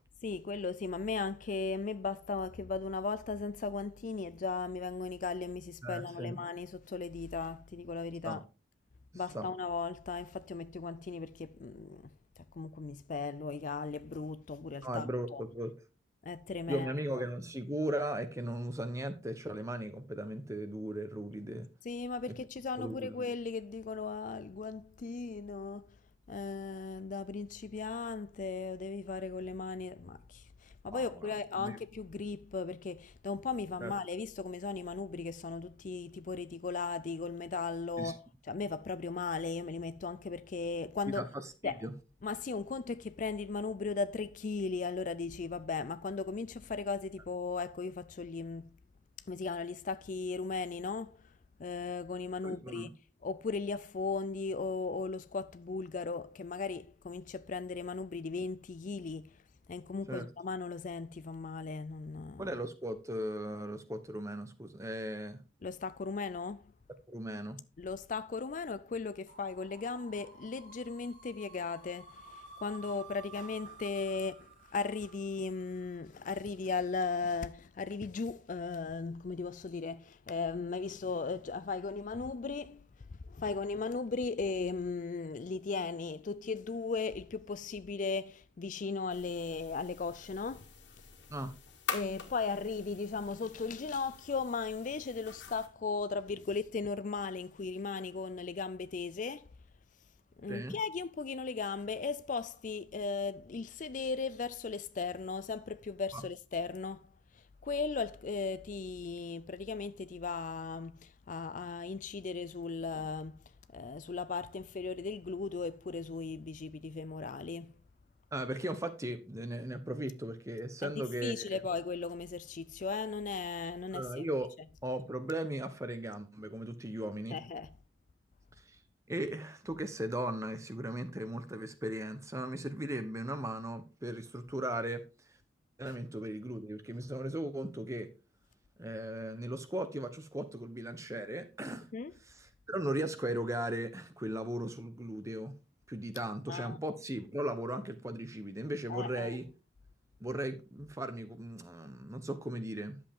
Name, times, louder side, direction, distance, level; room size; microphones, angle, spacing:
voice 1, 0.2-8.4 9.1-12.1 12.5-15.4 16.2-17.2 21.8-26.0 26.3-41.3 41.6-41.9 42.2-48.7 49.3-51.3 51.6-52.9 53.2-59.3 59.7-62.5 65.6-66.7 67.8-82.9 83.3-90.7 91.9-99.5 100.4-107.1 107.3-113.4 113.7-117.7 120.8-120.9 121.2-124.3 127.3-127.7 135.8-136.0 141.9-142.1 146.5-146.8 148.9-149.4, left 4 dB, 40° left, 0.4 m, -37 dB
voice 2, 5.8-6.4 8.2-8.4 9.3-9.5 14.8-15.7 16.7-21.7 22.3-22.4 22.8-23.2 30.9-31.0 31.6-31.8 33.8-33.9 38.0-38.1 41.1-41.9 52.4-52.9 60.1-60.3 62.4-65.4 67.1-67.6 91.3-91.5 100.5-100.8 106.1-106.2 118.3-121.6 123.9-124.5 124.8-127.4 128.7-128.8 129.1-135.0 135.8-138.1 138.8-141.9 142.4-145.5 145.9-149.5 150.2-153.0, right 1 dB, 15° right, 1.0 m, -37 dB
sound 1, 69.3-76.2, right 5 dB, 55° right, 2.3 m, -54 dB
sound 2, 89.1-95.7, left 5 dB, 70° left, 2.0 m, -45 dB
11.0 x 7.6 x 3.6 m
head